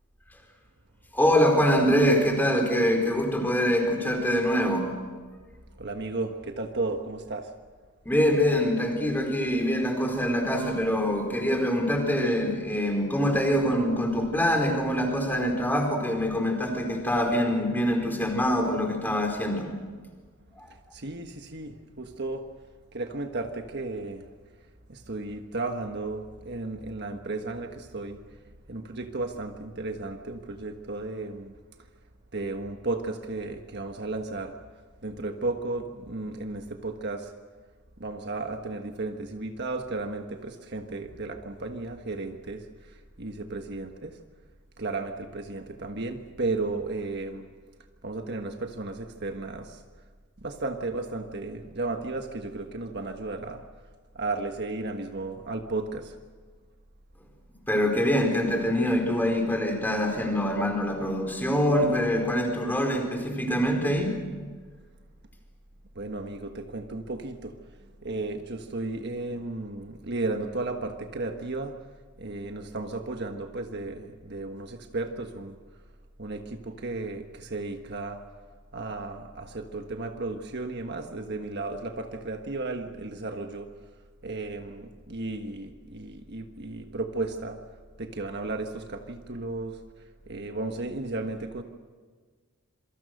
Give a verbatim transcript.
Hola Juan Andrés, ¿qué tal? Qué, qué gusto poder escucharte de nuevo. Hola amigo, ¿qué tal todo? ¿Cómo estás? Bien, bien, tranquilo aquí, bien las cosas en la casa, pero quería preguntarte eh, cómo te ha ido con, con tus planes, cómo las cosas en el trabajo, que me comentaste que estabas bien, bien entusiasmado con lo que estabas haciendo. Sí, sí, sí, justo quería comentarte que estoy trabajando en, en la empresa en la que estoy en un proyecto bastante interesante, un proyecto de, de un podcast que, que vamos a lanzar dentro de poco. Mm, En este podcast vamos a, a tener diferentes invitados, claramente pues gente de la compañía, gerentes y vicepresidentes, claramente el presidente también, pero eh, vamos a tener unas personas externas bastante, bastante llamativas que yo creo que nos van a ayudar a, a darle ese dinamismo al podcast. Pero qué bien, qué entretenido. ¿Y tú ahí cuál estás haciendo, armando la producción? ¿Cuál, cuál es tu rol específicamente ahí? Bueno, amigo, te cuento un poquito. Eh, yo estoy em, liderando toda la parte creativa. Eh, nos estamos apoyando pues de, de unos expertos, un, un equipo que, que se dedica a, a hacer todo el tema de producción y demás. Desde mi lado es la parte creativa, el, el desarrollo em, y, y- y- y propuesta de qué van a hablar estos capítulos. Eh, vamos a inicialmente con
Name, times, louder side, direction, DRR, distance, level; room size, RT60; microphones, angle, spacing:
voice 1, 1.1-4.9 8.0-19.7 20.6-20.7 57.7-64.2, equal, 10° left, 3 dB, 4.5 m, -24 dB
voice 2, 5.8-7.5 20.9-22.5 22.9-24.3 24.9-28.4 28.7-31.5 32.3-34.6 35.0-37.3 38.0-44.2 44.8-47.5 48.0-49.8 50.4-53.6 54.1-56.2 65.9-71.7 72.2-75.6 76.2-78.2 78.7-83.7 84.2-87.6 88.0-89.8 90.3-91.6, right 2 dB, 50° right, 5 dB, 1.4 m, -34 dB
27.0 x 24.0 x 6.6 m, 1.5 s
head